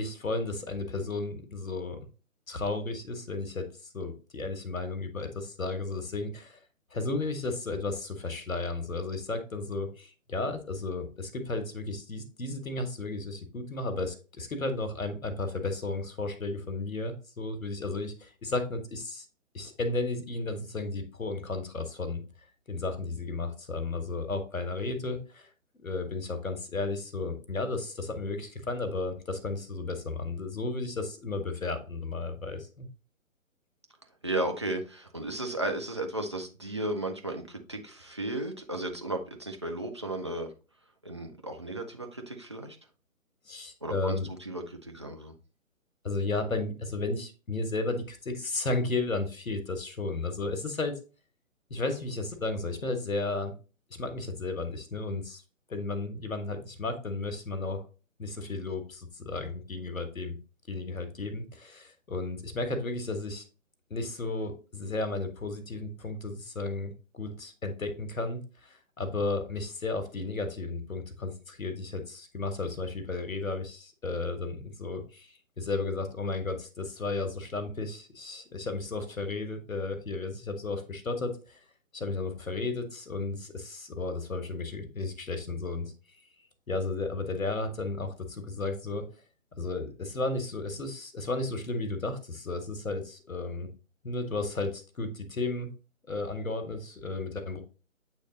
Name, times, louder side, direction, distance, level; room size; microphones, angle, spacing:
voice 1, 0.0-2.0 2.5-3.7 3.9-6.6 6.9-19.3 19.5-22.2 22.7-25.5 25.8-32.9 43.4-44.3 46.0-51.0 51.7-53.5 53.9-55.4 55.7-57.8 58.2-60.4 60.7-63.4 63.9-81.6 81.9-85.9 86.7-89.1 89.6-93.7 94.0-95.7 96.1-97.6, left 3 dB, 80° left, 1.5 m, -33 dB
voice 2, 34.2-40.5 41.0-42.8 43.8-45.3, right 1 dB, 20° right, 0.4 m, -34 dB
8.3 x 3.1 x 3.9 m
figure-of-eight pair, 140°, 41 cm